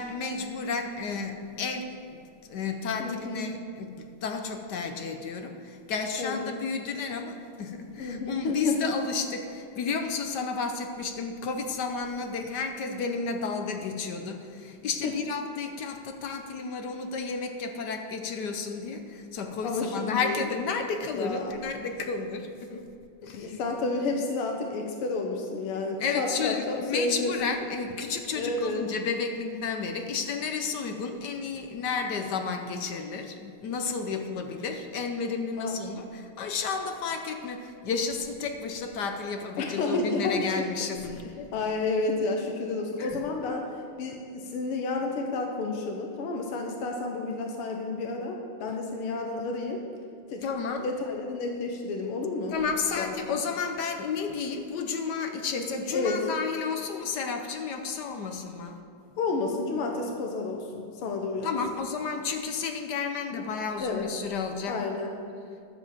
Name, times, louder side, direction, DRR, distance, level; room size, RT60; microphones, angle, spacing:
voice 1, 0.0-2.2 2.5-22.9 23.2-23.6 26.0-41.5 43.0-43.2 50.4-50.9 52.5-58.8 61.4-64.8, left 5 dB, 60° left, 6 dB, 1.2 m, -32 dB
voice 2, 3.0-3.5 6.2-6.4 8.0-8.9 15.0-15.1 19.6-20.5 21.1-21.6 23.3-27.5 28.3-28.8 35.6-35.8 39.6-40.6 41.5-43.7 44.0-49.8 50.3-50.4 50.8-52.6 52.9-53.1 55.9-56.3 59.2-61.6 63.3-63.5 63.8-64.1 64.7-65.1, left 3 dB, 85° left, 2 dB, 2.0 m, -30 dB
11.5 x 7.1 x 7.6 m, 2.4 s
omnidirectional pair, 2.4 m